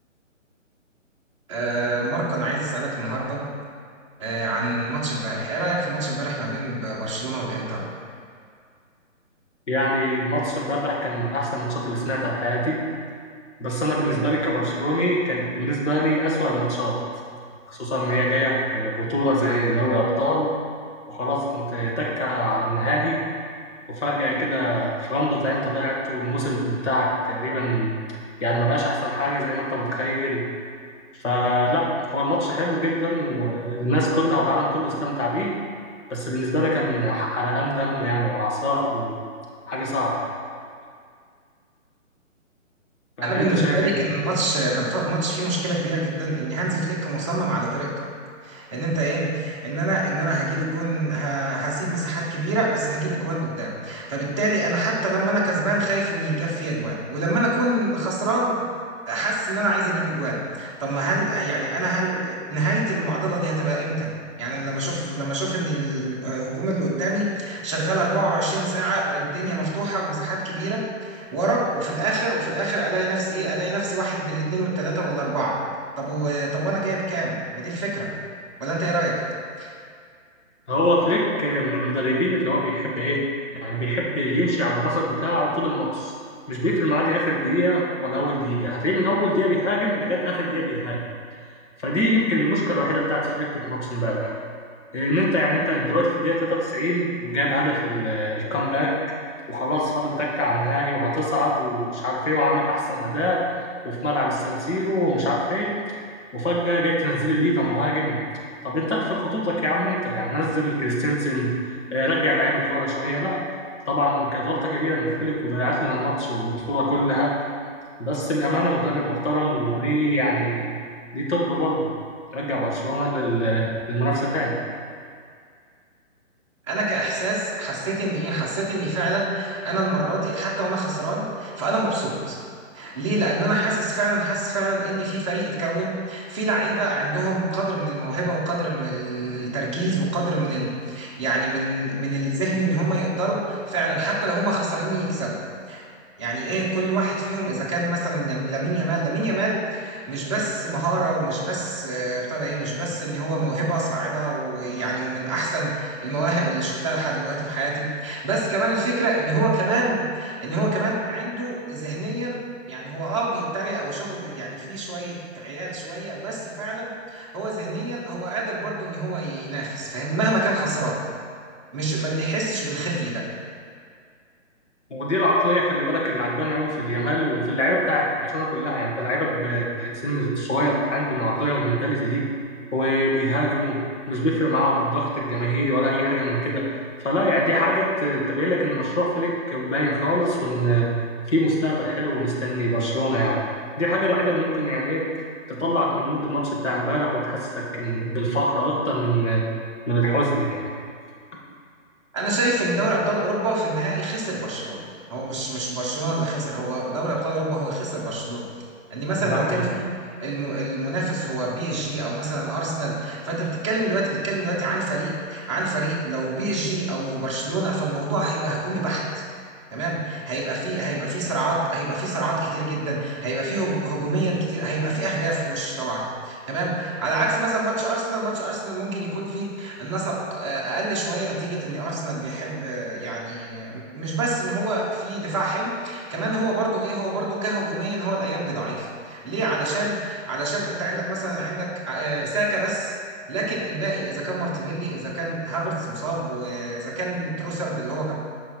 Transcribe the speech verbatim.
آه ماركو، انا عايز اسالك النهارده آه عن ماتش امبارح. ايه رايك في ماتش امبارح ما بين ب- برشلونه والانتر؟ يعني ماتش امبارح كان من احسن الماتشات اللي سمعتها في حياتي. بس انا بالنسبه لي كبرشلوني كانت بالنسبه لي اسوأ الماتشات، خصوصا ان هي جايه في بطوله زي دوري ابطال، وخلاص كنت تكه على النهائي، وفجاه كده في لمضه عين طلعت والموسم بتاعك تقريبا يعني ما بقاش احسن حاجه زي ما انت متخيل. فلا، هو الماتش حلو جدا والناس كلها والعالم كله استمتع بيه، بس بالنسبه لي كان حرقان دم يعني واعصاب وحاجه صعبه. انا فانت بالنسبه شايف لي ايه؟ كان الماتش كان ف- ماتش فيه مشكله كبيره جدا، ان هانز فليك مصمم على طريقته. ان انت ايه، ان انا ان انا هجيب الجون، ه- هسيب مساحات كبيره بس هجيب اجوان قدام. فبالتالي انا حتى لما انا كسبان خايف ان يجاب فيا اجوان، ولما انا اكون خسران حاسس ان انا عايز اجيب اجوان. طب ما هل يعني انا هل نهايه المعضله دي هتبقى امتى؟ يعني أنا لما اشوف لما اشوف ان الهجوم اللي قدامي شغال اربعة وعشرين ساعه، الدنيا مفتوحه ومساحات كبيره ورا، وفي الاخر وفي الاخر الاقي نفسي ايه، الاقي نفسي واحد من الاثنين والثلاثه والاربعه. طب و... طب وانا جايب كام؟ ما دي الفكره. ولا انت ايه رايك؟ هو فليك من المدربين اللي هو بيحب ايه، يعني بيحب يمشي على النسق بتاعه طول الماتش. مش بيفرق معاه دي اخر دقيقه ولا اول دقيقه، هتلاقيه من اول دقيقه بيهاجم لغايه اخر دقيقه بيهاجم. فدي يمكن المشكله الوحيده بتاعت فليك في ماتش امبارح، ان انت يعني انت دلوقتي في الدقيقه تلاتة وتسعين جايب هدف ال- الكامباك، وخلاص فاضل تك على النهائي وهتصعد ومش عارف ايه، وعامل احسن اداء وفي ملعب السانسيرو ومش عارف ايه، وفجأة جاي تنزل ليفا مهاجم. طب انت اقفل خطوطك يا عم، انت يعني نزل كريستنسن، آه، رجع لعيبة ورا شوية. لا، طبعا كانت غلطة كبيرة من فليك وضيعت لنا الماتش والبطولة كلها. بس بأمانة مدرب محترم وليه يعني، ليه تقله برضه، رجع برشلونة لل- للمنافسة تاني. انا كاحساس حسيت ان ايه، حسيت اني فعلا انا المره دي حتى وانا خسران فانا مبسوط. ليه؟ لان انا حاسس فعلا حاسس فعلا ان في فريق اتكون، في لعيبه عندهم قدر من الموهبه وقدر من التركيز وقدر من ال... يعني من من الذهن ان هم يقدروا فعلا حتى لو هم خسرانين يكسبوا. يعني ايه، كل واحد فيهم اذا كان مثلا لم- لامين يامال لامين يامال مش بس مهارة ومش بس آه، ابتدى ايه، مش بس ان هو موهبة صاعدة ويعني ومن احسن المواهب اللي شفتها لحد دلوقتي في حياتي، بس كمان الفكرة ان هو كمان ان هو كمان عنده ذهنيا، يعني هو اه بيتريق او شغله يعني فيه شوية عيال شوية، بس فعلا هو ذهنيا هو قادر برضو ان هو ينافس، فاهم؟ مهما كان خسران مش ما بيحسش بالخزي ده. ودي العقلية خلي بالك اللي عجباني قوي في اليامال وفي اللعيبة بتاعت برشلونة كلها، يعني ده لعيبة ب- بسن صغير عنده العقلية والمنتاليتي دي، وبيهاجموا، مش بيفرق معاهم الضغط الجماهيري ولا أي حاجة من كده. فلا يعني دي حاجة ت- تبين لك إن مشروع فليك باين خالص، وإن في مستقبل حلو مستني برشلونة يعني. دي الحاجة الوحيدة اللي ممكن يعني إيه تطلعك من مود الماتش بتاع امبارح وتحسسك إن بالفخر أكتر من من الحزن يعني. انا شايف ان دوري ابطال اوروبا في النهائي خسر برشلونه، هو مش مش برشلونه اللي خسر، هو دوري ابطال اوروبا هو خسر برشلونه. اني مثلا لا لو كان في الم... المنافس هو بي اس جي او مثلا ارسنال، فانت بتتكلم دلوقتي بتتكلم دلوقتي عن فريق عن فريق لو بي اس جي او برشلونه فالموضوع هيبقى هجومي بحت. تمام. هيبقى في هيبقى في صراعات هيبقى في صراعات كتير جدا، هيبقى في هج- هجوميا كتير، هيبقى في اهداف وش طبعا. تمام. على عكس مثلا ماتش ارسنال ماتش ارسنال ممكن يكون فيه النسق آه، اقل شويه، نتيجه ان ارسنال بيحب آه، يعني مش بس ان هو في دفاع حلو، كمان هو برضو ايه، هو برضو كهجوميا هو الايام دي ضعيف. ليه؟ علشان علشان انت عندك مثلا عندك آه، ساكا بس، لكن الباقي اذا كان مارتينيلي اذا كان هافرتز مصاب واذا كان تروسرد اللي هو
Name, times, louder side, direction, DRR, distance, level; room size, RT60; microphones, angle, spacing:
voice 1, 1.5-3.4 4.2-7.9 14.1-14.2 43.2-47.9 48.4-58.6 59.1-75.6 76.0-78.1 78.6-79.3 79.6-79.7 126.7-132.4 132.7-145.4 145.7-145.8 146.2-162.4 162.7-171.0 171.7-173.2 202.1-208.5 208.9-219.2 219.7-242.9 243.3-248.1, right 2 dB, 25° right, -4 dB, 0.8 m, -26 dB
voice 2, 9.7-12.8 13.6-17.0 17.7-20.5 21.1-23.2 23.9-28.0 28.4-30.4 31.2-35.5 36.1-39.2 39.7-40.3 43.2-43.7 80.7-83.2 83.6-86.1 86.5-91.0 91.8-94.3 94.9-98.9 99.5-103.4 103.8-105.7 106.3-108.2 108.6-111.5 111.9-113.4 113.9-117.3 118.0-120.7 121.1-121.9 122.3-124.5 174.9-182.2 182.7-183.8 184.1-186.7 187.0-190.9 191.3-193.4 193.8-195.0 195.5-199.4 199.9-200.6 209.2-209.6, equal, 60° left, -3 dB, 1.6 m, -24 dB
5.4 x 4.2 x 6.0 m, 2.1 s
hypercardioid pair, 160°, 40 cm